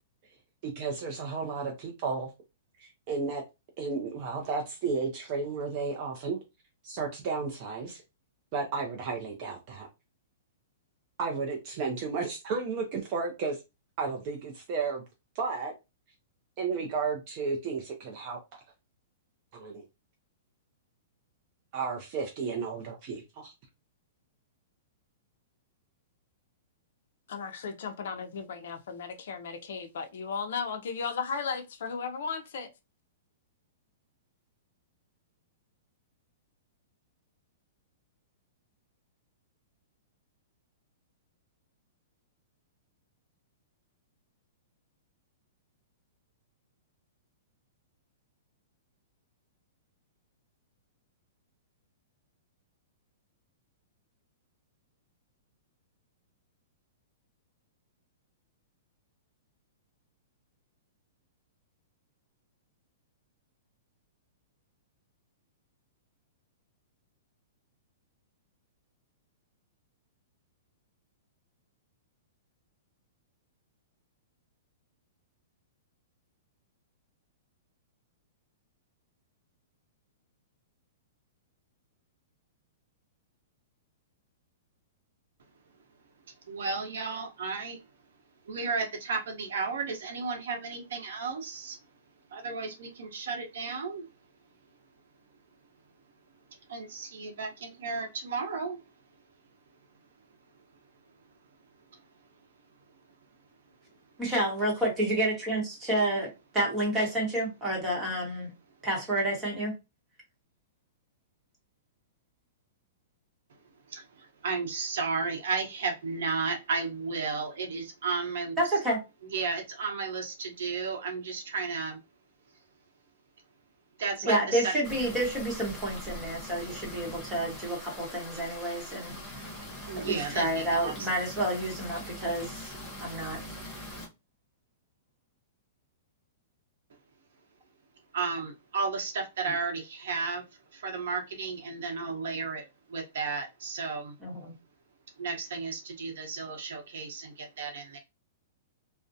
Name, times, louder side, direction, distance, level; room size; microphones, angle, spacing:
voice 1, 0.6-2.3 2.8-3.4 3.8-6.4 6.8-8.0 8.5-9.9 11.2-13.6 14.0-15.0 15.4-15.7 16.6-18.6 19.5-19.8 21.7-23.5, right 4 dB, 35° right, 0.4 m, -33 dB
voice 2, 27.3-32.7, left 5 dB, 60° left, 0.5 m, -35 dB
voice 3, 86.5-87.8 88.5-91.8 92.3-94.1 96.7-98.8 113.9-118.5 119.2-122.0 124.0-124.7 129.9-131.1 138.1-140.4 140.7-144.1 145.2-148.0, right 4 dB, 70° right, 0.8 m, -33 dB
voice 4, 104.2-108.5 108.8-109.7 118.6-119.0 124.2-129.1 130.0-132.7 133.0-133.4 144.2-144.5, right 1 dB, 10° right, 0.9 m, -29 dB
sound 1, 124.8-134.1, equal, 10° left, 0.6 m, -42 dB
2.4 x 2.1 x 2.6 m
hypercardioid pair, 170°, 0 cm